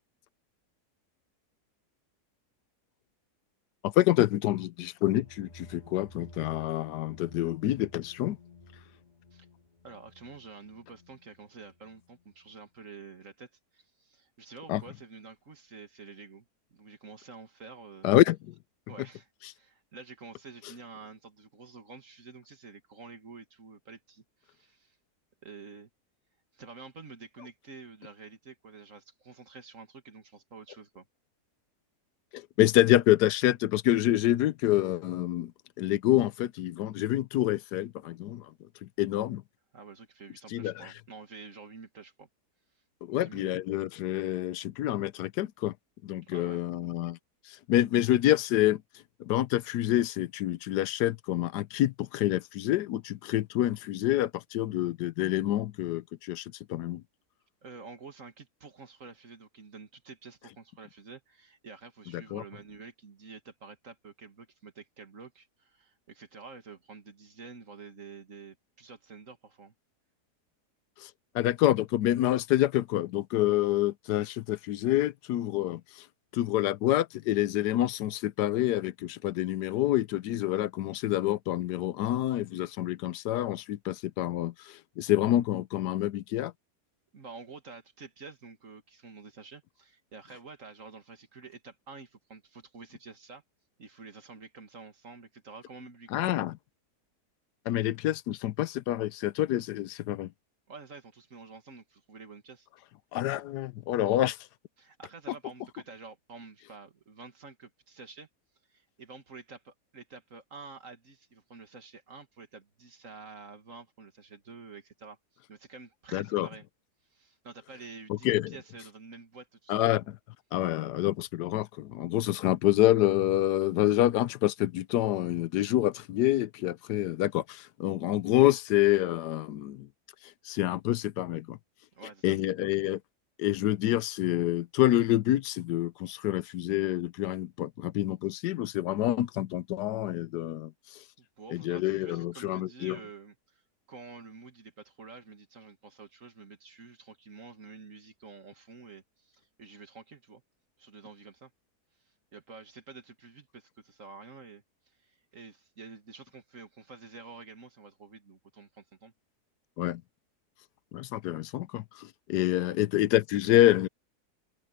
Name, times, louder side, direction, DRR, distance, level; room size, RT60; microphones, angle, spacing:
voice 1, 3.8-8.4 14.7-14.8 18.0-18.5 32.3-35.5 35.8-38.5 38.8-39.4 40.5-40.9 43.0-45.7 46.0-47.2 47.5-48.8 49.2-57.0 62.1-62.4 71.0-71.1 71.3-75.8 76.3-86.5 96.1-96.5 97.7-100.3 103.1-104.4 116.1-116.5 118.1-118.5 119.7-120.2 120.5-129.9 130.5-131.6 132.2-133.0 133.4-140.7 141.5-143.0 159.8-160.0 160.9-163.9, left 14 dB, 90° left, 1.2 m, -27 dB
sound 1, 5.1-12.8, left 1 dB, 25° left, 3.7 m, -54 dB
voice 2, 9.8-18.1 18.9-19.3 19.5-25.0 25.4-25.9 26.5-31.1 39.7-42.3 43.1-43.5 46.2-46.6 57.6-69.7 87.1-93.4 93.8-96.4 100.7-102.7 104.8-108.3 108.7-115.2 115.5-116.6 117.1-120.1 131.9-132.4 141.2-143.6 143.9-150.4 150.8-151.5 152.3-159.1 162.5-162.7, right 4 dB, 50° right, 2.4 m, -49 dB
open air
omnidirectional pair, 1.7 m